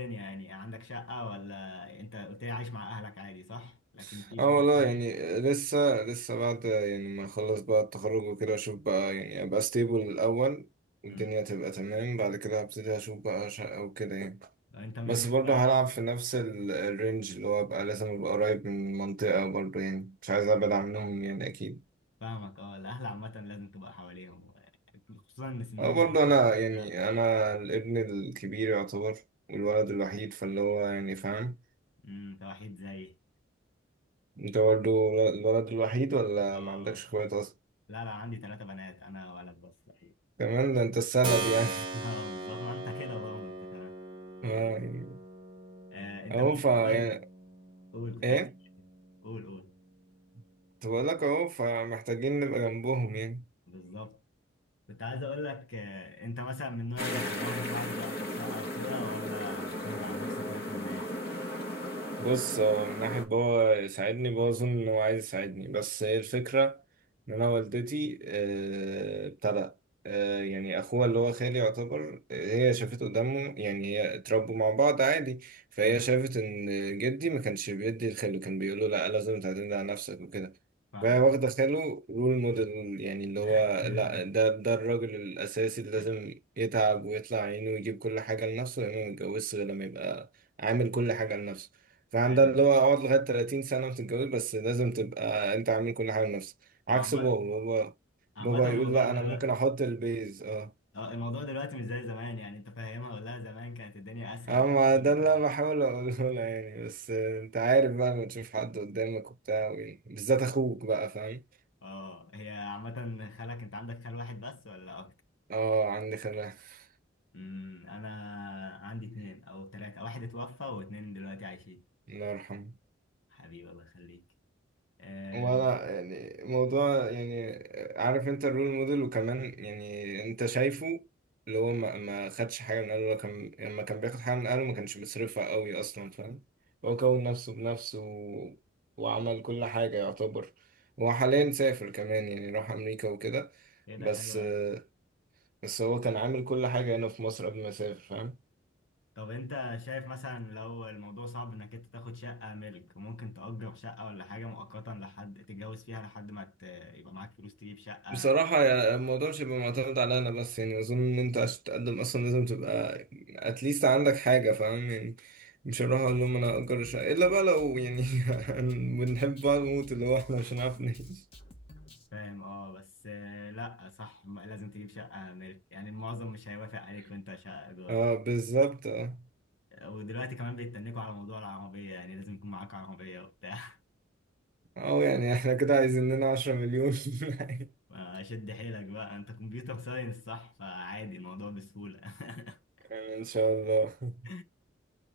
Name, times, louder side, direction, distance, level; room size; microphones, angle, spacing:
voice 1, 0.0-5.0 11.1-11.3 14.7-15.7 22.2-24.7 25.1-26.4 26.7-26.9 32.0-33.1 36.5-37.1 37.9-40.1 42.0-43.9 45.9-47.2 47.9-48.4 49.2-49.7 53.7-54.2 54.9-61.1 75.8-76.0 80.9-81.2 83.4-84.3 86.0-86.1 92.2-92.6 96.9-97.4 98.3-99.5 100.9-104.6 104.9-105.1 111.8-115.1 117.3-121.8 123.3-124.2 125.0-125.7 143.9-144.5 149.2-158.3 172.1-178.0 179.7-183.8 187.9-192.6 194.3-194.4, left 2 dB, 90° left, 1.3 m, -41 dB
voice 2, 4.1-10.7 11.0-14.5 15.1-21.8 25.8-29.2 29.5-31.6 34.4-37.5 40.4-42.0 44.4-45.2 46.3-47.2 48.2-48.5 50.8-53.4 62.2-66.8 67.3-69.7 70.0-80.5 81.0-90.3 90.6-91.7 92.1-96.5 96.9-97.9 98.4-100.7 104.5-111.4 115.5-116.8 122.1-122.7 125.3-131.1 131.5-136.4 136.8-138.6 139.0-140.5 141.0-143.5 144.0-144.8 145.6-148.4 158.1-171.2 177.9-179.2 184.8-187.7 192.9-194.2, right 4 dB, 45° right, 0.6 m, -29 dB
Keyboard (musical), 41.2-49.8, right 2 dB, 25° right, 1.1 m, -40 dB
sound 1, 57.0-63.2, left 1 dB, 50° left, 2.9 m, -36 dB
Drum kit, 166.1-172.1, left 1 dB, 30° left, 1.3 m, -52 dB
8.6 x 3.9 x 3.2 m
head